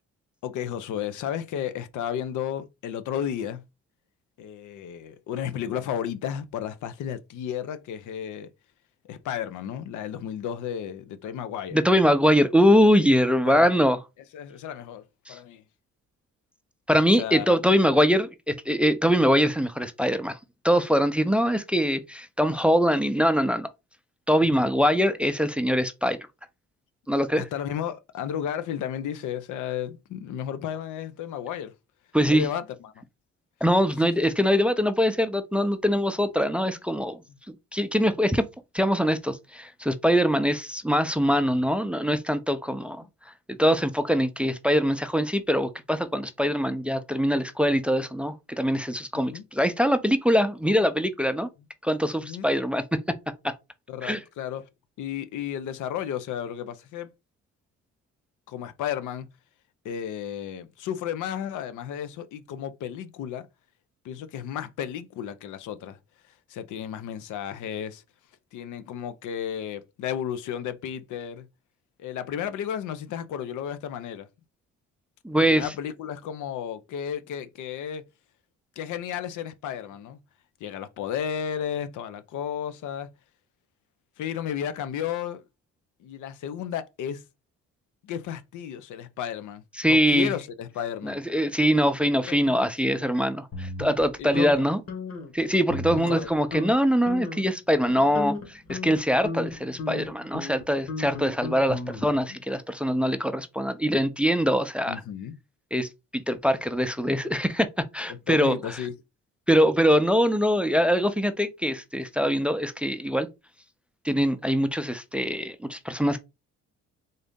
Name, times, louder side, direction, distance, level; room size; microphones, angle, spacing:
voice 1, 0.4-3.6 4.4-8.5 9.0-11.8 13.5-13.7 14.3-15.6 17.2-17.6 24.5-24.6 27.4-31.7 32.3-32.9 49.1-49.4 52.2-52.5 53.9-54.7 55.0-57.1 58.5-59.3 59.8-63.5 64.0-66.0 66.5-68.0 68.5-71.5 72.0-74.3 75.4-78.0 78.8-80.2 80.6-83.1 84.2-85.4 86.0-87.2 88.0-91.2 92.3-92.6 92.9-93.0 94.2-94.7 95.9-96.3 102.0-102.1 104.9-105.4 108.1-108.9, left 9 dB, 80° left, 0.6 m, -33 dB
voice 2, 11.7-14.0 15.3-15.4 16.9-20.4 20.6-23.7 24.3-26.2 27.1-27.4 32.1-32.5 33.6-37.2 37.5-38.4 38.7-43.0 43.5-51.5 51.8-53.0 53.4-53.5 54.0-54.2 75.2-75.7 89.8-90.3 91.0-94.8 95.3-105.0 105.7-107.7 107.9-108.8 109.5-113.3 114.0-116.2, equal, 5° right, 0.4 m, -23 dB
sound 1, 93.5-94.5 94.9-95.3 95.7-96.2 96.5-96.7 97.1-97.5 97.9-102.2, left 2 dB, 50° left, 1.4 m, -35 dB
3.8 x 2.6 x 3.5 m
cardioid pair, 90°, 30 cm